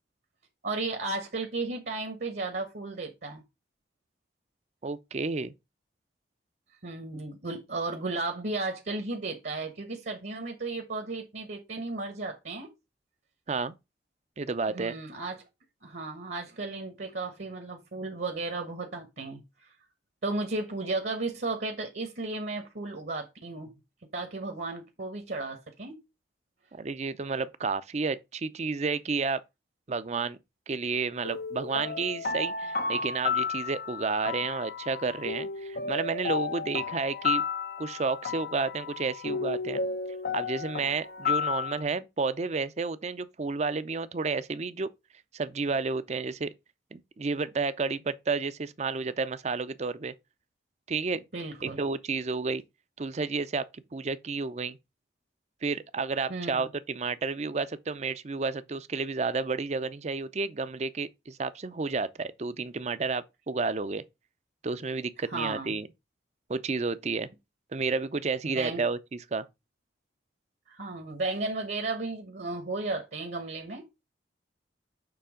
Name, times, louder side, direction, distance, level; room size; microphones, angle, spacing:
voice 1, 0.6-3.4 6.8-12.7 14.7-15.4 15.8-19.7 20.2-23.7 24.1-26.0 51.3-51.8 56.3-56.6 65.3-65.8 68.4-68.9 70.7-73.9, right 3 dB, 60° right, 1.2 m, -34 dB
voice 2, 4.8-5.5 13.5-13.7 14.4-15.0 26.7-29.4 29.9-30.4 30.7-37.4 37.8-39.8 40.3-44.9 45.3-46.5 46.9-50.1 50.9-51.2 51.6-52.6 53.0-54.8 55.6-64.0 64.6-65.9 66.5-67.3 67.7-69.5, right 4 dB, 40° right, 0.5 m, -31 dB
sound 1, 31.2-41.8, left 5 dB, 55° left, 0.5 m, -32 dB
6.9 x 3.3 x 5.0 m
head